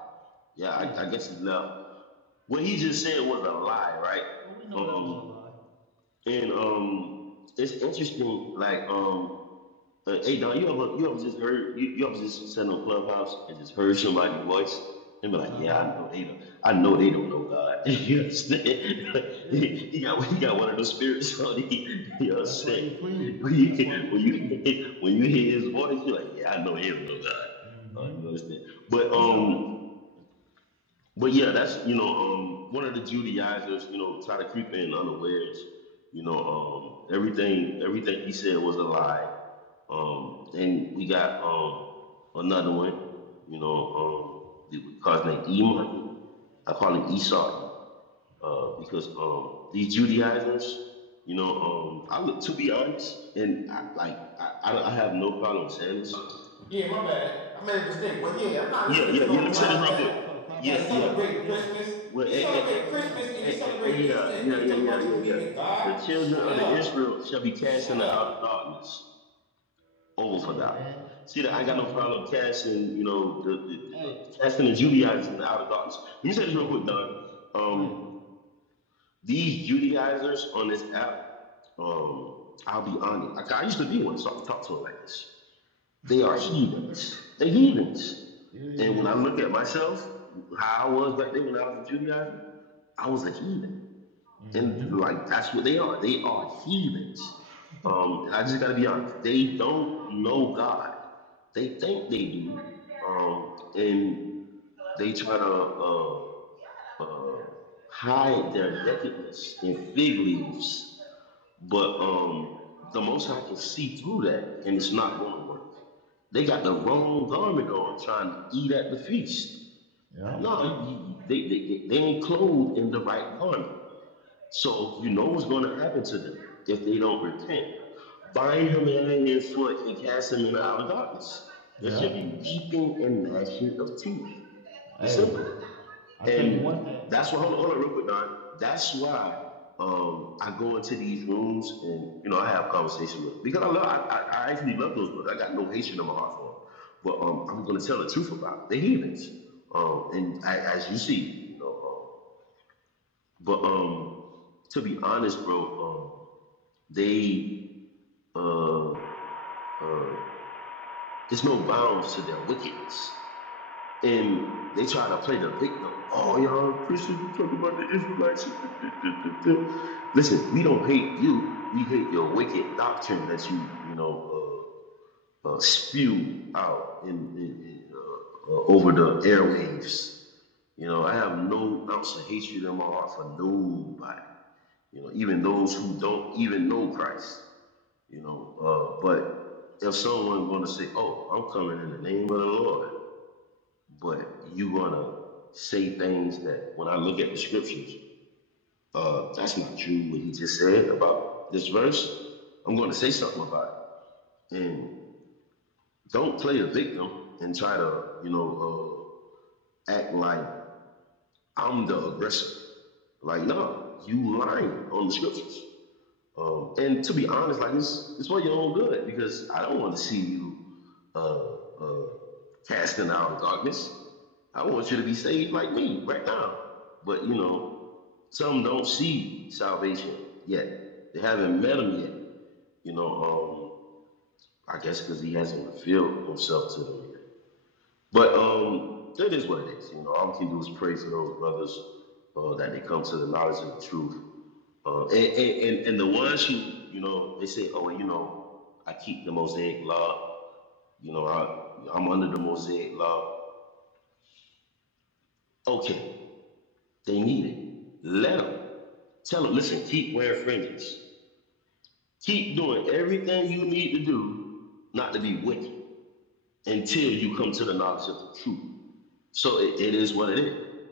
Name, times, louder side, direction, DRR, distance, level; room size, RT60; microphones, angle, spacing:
voice 1, 0.6-1.6 2.5-4.2 4.7-5.2 6.3-7.1 7.6-9.3 10.1-14.8 15.2-16.3 16.6-22.9 23.4-24.4 24.6-27.5 27.9-28.6 28.9-29.6 31.2-35.6 36.1-39.3 39.9-41.8 42.3-43.0 43.5-44.4 44.7-46.0 46.7-47.7 48.4-50.8 51.3-56.2 58.9-60.1 60.6-61.1 62.1-62.8 63.4-65.4 65.8-69.0 70.2-70.8 71.3-74.1 74.4-77.1 77.5-77.9 79.2-81.2 81.8-82.3 82.7-85.2 86.0-88.1 88.8-90.0 90.3-92.4 93.0-93.7 94.5-97.3 97.8-100.9 101.5-102.6 103.0-103.5 103.7-104.2 105.0-106.3 107.0-107.5 107.9-110.8 111.6-112.5 112.8-115.6 116.3-119.5 120.4-123.7 124.5-126.3 126.7-127.7 128.0-131.4 131.8-131.9 132.2-134.2 135.2-135.3 136.3-136.6 137.1-138.3 138.5-139.4 139.8-149.3 149.7-152.1 153.4-154.1 154.7-156.1 156.9-157.5 158.3-159.0 159.8-160.2 161.3-163.1 164.0-164.4 164.7-171.4 171.7-174.7 175.4-180.1 180.8-184.2 184.9-187.4 188.1-189.2 189.8-192.9 194.0-195.1 195.6-197.9 198.9-201.2 201.5-202.1 202.6-203.7 204.5-204.9 206.1-207.1 207.4-209.0 209.9-210.5 211.6-212.5 213.2-215.6 216.4-220.5 221.1-222.2 222.7-223.9 224.5-226.6 227.0-227.6 228.3-230.2 230.5-230.7 231.1-232.1 232.8-233.7 234.7-237.2 238.1-238.8 239.2-241.8 242.4-244.1 244.8-248.3 248.9-250.2 251.0-251.5 251.8-253.2 255.6-256.0 257.1-257.5 258.0-258.5 259.2-261.0 262.2-264.3 264.9-265.6 266.6-268.6 269.3-270.5, left 3 dB, 75° left, 9 dB, 0.7 m, -27 dB
voice 2, 4.4-5.5 15.5-15.9 19.4-19.7 22.4-24.6 27.6-28.2 29.1-29.6 30.2-30.3 45.3-45.4 46.4-46.6 59.6-61.7 62.3-63.2 69.9-71.1 71.5-72.1 73.9-74.2 74.8-75.2 76.5-77.0 77.7-78.0 86.0-87.3 88.5-89.1 94.3-95.0 96.0-96.1 96.5-96.6 97.2-98.2 99.0-99.1 99.4-99.5 100.0-100.2 102.5-103.7 104.8-105.0 106.6-107.5 107.8-109.1 109.4-110.7 111.0-111.1 112.0-112.1 112.8-113.7 114.8-115.2 115.5-115.9 117.8-117.9 120.1-120.8 121.1-121.3 122.9-123.7 124.0-124.6 126.4-126.6 127.0-127.2 127.8-127.9 128.2-128.7 129.5-129.7 130.7-130.8 131.3-132.1 132.4-133.1 134.1-137.1 137.4-137.7, right 3 dB, 75° right, 6 dB, 1.1 m, -37 dB
voice 3, 56.7-60.0 60.6-61.9 62.3-66.8 67.6-68.1, equal, 30° left, -4 dB, 2.2 m, -30 dB
sound 1, 158.9-173.9, left 2 dB, 5° left, 0.3 m, -39 dB
10.5 x 7.1 x 5.6 m, 1.3 s
head